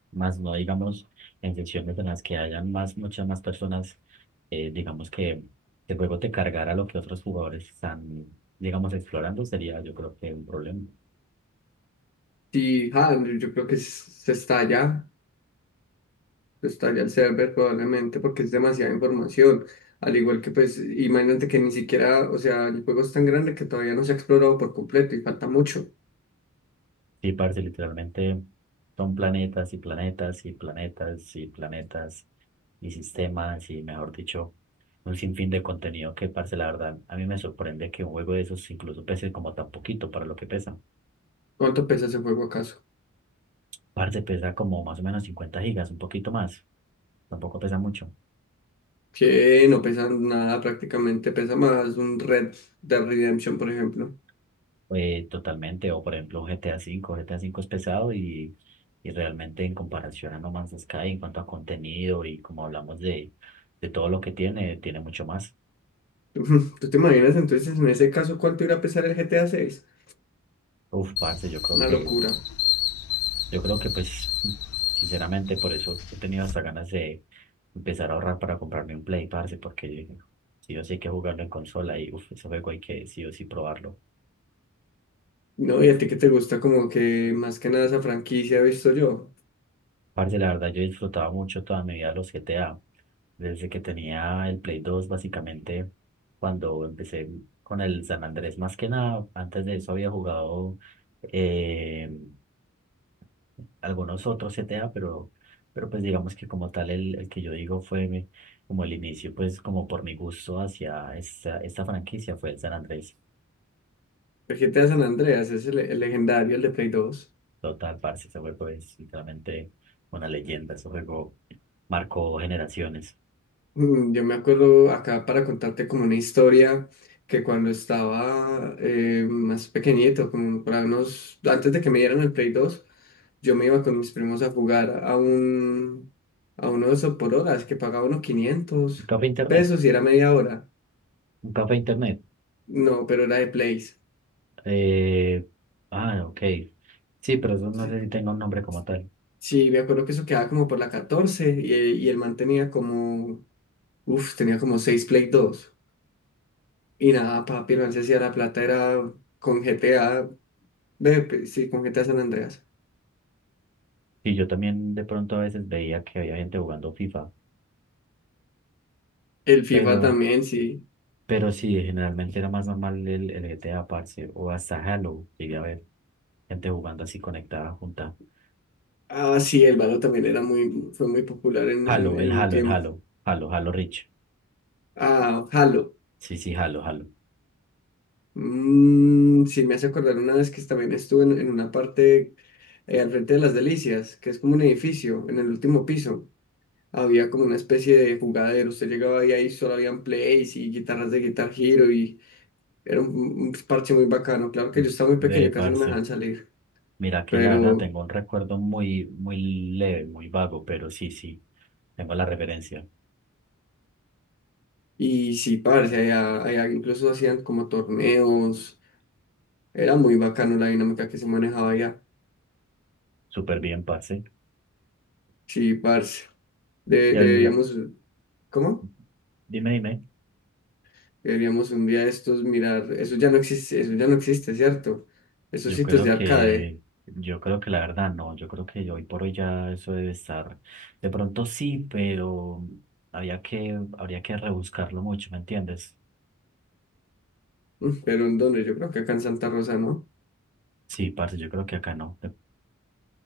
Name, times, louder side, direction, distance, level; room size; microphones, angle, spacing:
voice 1, 0.1-3.9 4.5-5.5 5.9-8.3 8.6-10.9 27.2-28.5 29.0-32.1 32.8-34.5 35.1-40.8 44.0-46.6 47.3-48.1 54.9-58.5 59.0-65.5 70.9-72.1 73.5-74.6 75.0-77.4 77.7-80.2 80.7-83.9 90.2-92.8 93.4-95.9 96.4-97.4 97.7-100.9 101.2-102.3 103.8-105.2 105.8-113.1 117.6-119.7 120.1-121.3 121.9-123.1 139.1-139.7 141.4-142.2 144.6-145.5 145.9-146.7 147.2-149.1 164.2-167.3 169.7-170.1 171.3-175.8 176.5-178.1 181.9-183.0 183.3-184.0 186.2-187.1 204.7-204.9 205.2-206.0 207.0-211.4 212.0-212.8 223.3-224.2 227.1-227.6 229.5-230.0 235.7-236.8 237.1-242.8 243.1-245.9 250.9-252.3, right 3 dB, 35° right, 0.6 m, -29 dB
voice 2, 12.5-15.0 16.6-19.7 20.0-25.9 41.6-42.7 49.2-54.1 66.3-69.8 71.7-72.4 85.6-89.3 114.5-117.2 123.8-126.9 127.3-132.8 133.4-136.0 136.6-139.0 139.5-140.6 142.7-143.9 149.4-153.4 154.1-155.6 157.0-159.1 159.4-160.3 161.0-162.6 169.5-170.8 179.1-182.7 185.0-185.9 188.4-192.3 192.9-196.2 196.9-202.1 202.9-206.4 207.3-207.9 215.0-218.7 219.7-221.9 225.5-226.3 226.9-227.9 228.5-228.8 231.2-235.0 235.5-236.6 247.8-250.0, left 4 dB, 45° left, 0.7 m, -21 dB
sound 1, 71.2-76.5, left 15 dB, 75° left, 0.3 m, -29 dB
2.2 x 2.1 x 3.8 m
head